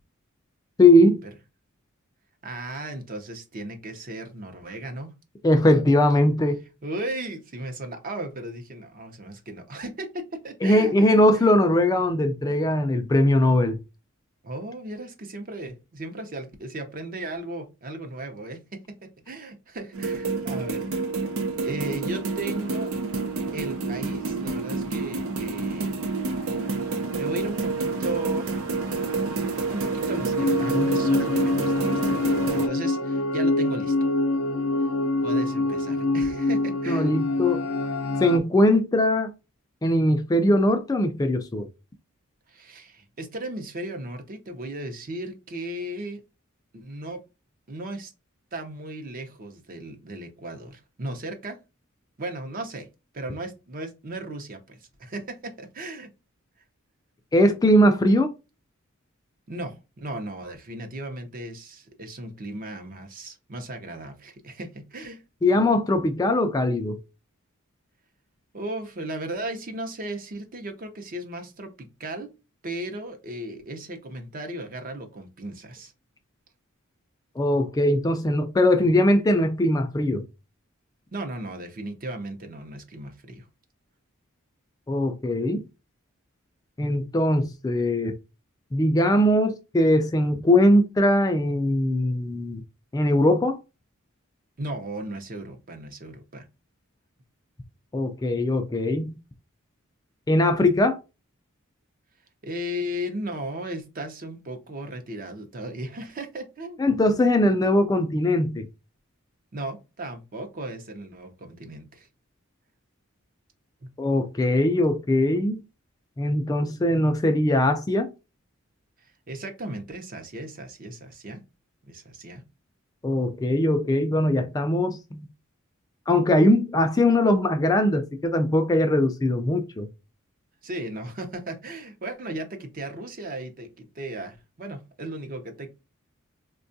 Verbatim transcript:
Sí, Pero, ah, entonces tiene que ser Noruega, ¿no? efectivamente. Uy, sí me sonaba, pero dije, no, se me hace que no. Es, en es en Oslo, Noruega, donde entregan el premio Nobel. Oh, vieras que siempre, siempre se, al- se aprende algo, algo nuevo, ¿eh? A ver, eh, yo tengo el país, la verdad es que eh, me voy a ir un poquito, un poquito más lejano, que eso es lo que me gusta bastante. Entonces, ya lo tengo listo. Puedes empezar. No, listo. ¿Se encuentra en hemisferio norte o hemisferio sur? Está en el hemisferio norte y te voy a decir que no, no está muy lejos del, del Ecuador. No, cerca. Bueno, no sé, pero no es, no es, no es Rusia, pues. ¿Es clima frío? No, no, no, definitivamente es, es un clima más, más agradable. Digamos tropical o cálido. Uf, la verdad, ahí sí no sé decirte, yo creo que sí es más tropical, pero eh, ese comentario agárralo con pinzas. Ok, entonces no, pero definitivamente no es clima frío. No, no, no, definitivamente no, no es clima frío. Ok, entonces, digamos que se encuentra en, en Europa. No, no es Europa, no es Europa. Ok, ok. En África. Eh, no, estás un poco retirado todavía. Entonces en el nuevo continente. No, tampoco es en el nuevo continente. Ok, ok. Entonces no sería Asia. Exactamente, es Asia, es Asia, es Asia, es Asia. Ok, ok. Bueno, ya estamos. Aunque hay un, Asia es uno de los más grandes, así que tampoco haya reducido mucho. Sí, no. Bueno, ya te quité a Rusia y te quité a... Bueno, es lo único que te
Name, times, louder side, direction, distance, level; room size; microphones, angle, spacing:
voice 1, 0.8-1.2 5.4-6.6 10.6-13.8 36.9-37.7 38.2-39.3 39.8-41.7 57.3-58.3 65.4-67.0 77.4-80.2 84.9-85.6 86.8-88.1 88.7-92.6 92.9-93.6 97.9-99.1 100.3-101.0 106.8-108.7 114.0-115.6 116.2-118.1 123.0-125.2 126.1-129.9, left 1 dB, 15° left, 0.3 m, -21 dB
voice 2, 2.4-5.1 6.8-11.2 14.4-18.6 19.3-20.9 21.6-22.9 23.5-26.0 27.2-28.5 29.7-32.3 32.5-33.9 35.2-37.1 42.5-46.2 46.7-47.2 47.7-48.1 48.5-51.6 52.2-52.9 53.1-56.1 59.5-65.2 68.5-72.3 72.6-75.9 81.1-83.5 94.6-96.5 102.4-106.8 109.5-112.1 113.8-113.9 119.3-121.4 121.9-122.4 130.6-135.7, right 1 dB, 40° right, 0.6 m, -36 dB
sound 1, 19.9-32.7, right 4 dB, 80° right, 0.6 m, -28 dB
Resonance of the Gods, 30.4-38.4, left 2 dB, 85° left, 0.5 m, -25 dB
4.4 x 2.3 x 2.6 m
head